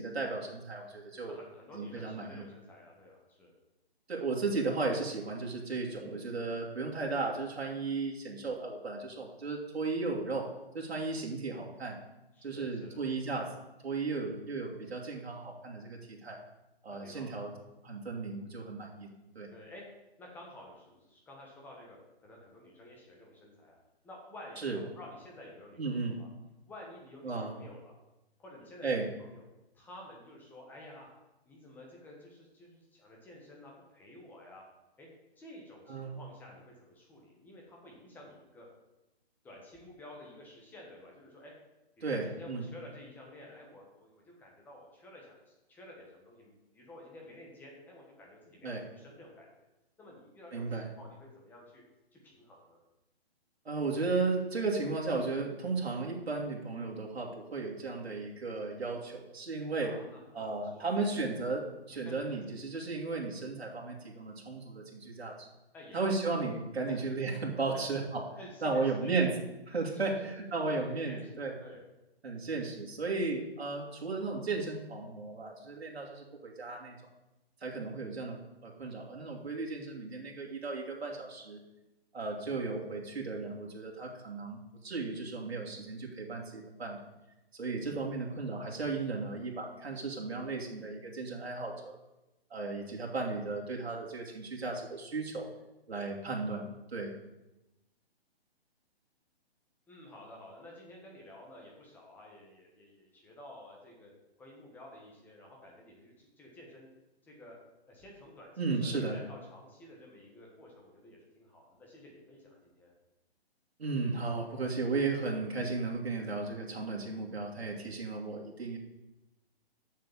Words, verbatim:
的代表身材，我觉得就已经非常满意。身材啊，对啊，是。对我自己的话也是喜欢就是这种，我觉得不用太大，就是穿衣显瘦。呃，我本来就瘦嘛，就是脱衣又有肉，就穿衣形体好看，就是脱是是。衣架子，脱衣又有又有比较健康好看的这个体态，呃，线条挺好。很分明，我就很满意了，对。对，哎，那刚好你是刚才说到这个，可能很多女生也喜欢这种身材啊，那万一啊，我不知是，道你现在有没有女朋友啊，嗯万一你有嗯，女朋友啊。了，或者你现在有女朋友，哎。她们就说：“哎呀，你怎么这个就是就是想着健身啊，不陪我呀。”哎，这种情况下你嗯。会怎么处理？因为它会影响你一个短期目标的一个实现，对吧？就是说，哎，比如说今对，天我缺了这一嗯。项练，哎，我我我就感觉到我缺了一项缺了点什么东西，比如说我今天没练肩，哎，我就感觉自己练得不深哎。这种感觉。那么你遇到这种明白。情况，你会怎么样去去平衡呢？呃，我觉得这个情况下，我觉得通常一般女朋友的话不会有这样的一个要求，是因为，啊，那很好，呃，是。她们选择选择你，其实就是因为你身材方面提供了充足的情绪价值。哎，也她会希望你赶紧去练，保持好，很让我有现实，面子，对，是，让我有很面子，现实，对，对。很现实。所以，呃，除了那种健身狂魔吧，就是练到就是不回家那种，才可能会有这样的，呃，困扰。而那种规律健身，每天练个一到一个半小时，呃，就有回去的人，我觉得他可能不至于就是说没有时间去陪伴自己的伴侣。所以这方面的困扰还是要因人而异吧，看是什么样类型的一个健身爱好者，呃，以及他伴侣的对他的这个情绪价值的需求来判断，对。嗯，好的好的，那今天跟你聊呢也不少啊，也也也也学到啊这个关于目标的一些，然后感觉你这个这个健身，这个，呃，先从短期嗯，的是的。练到长期的这么一个过程，我觉得也是挺好的，那谢谢你分享今天。嗯，好，不客气，我也很开心能够跟你聊这个长短期目标，它也提醒了我一定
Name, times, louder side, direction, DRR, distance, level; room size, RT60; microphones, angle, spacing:
voice 1, 0.0-1.4 1.7-2.5 4.1-10.5 10.7-12.0 12.4-13.5 13.8-16.4 16.8-17.5 17.8-19.5 24.6-24.8 25.8-26.2 27.2-27.6 28.8-29.0 35.9-36.2 42.0-42.7 48.6-48.8 50.5-50.9 53.6-59.9 60.3-65.5 65.9-69.3 69.7-70.1 70.5-71.5 72.2-76.9 77.6-81.6 82.1-87.0 87.5-91.9 92.5-95.5 95.9-97.1 108.6-109.2 113.8-118.8, right 3 dB, 80° right, -1 dB, 2.6 m, -35 dB
voice 2, 1.2-3.5 12.3-13.0 17.0-17.5 19.5-19.8 20.2-23.8 24.0-26.3 26.7-27.9 28.4-29.4 29.7-31.1 31.4-34.6 35.0-35.1 35.4-38.7 39.4-41.5 42.0-49.7 50.0-51.8 52.1-52.8 59.8-60.5 60.7-61.2 62.0-62.4 65.7-66.2 67.7-67.8 68.4-69.1 70.1-70.2 70.7-71.8 99.9-104.1 104.4-106.9 107.2-107.5 107.9-112.9, left 1 dB, 5° left, -2 dB, 1.3 m, -52 dB
7.5 x 6.8 x 7.2 m, 0.97 s
hypercardioid pair, 160°, 31 cm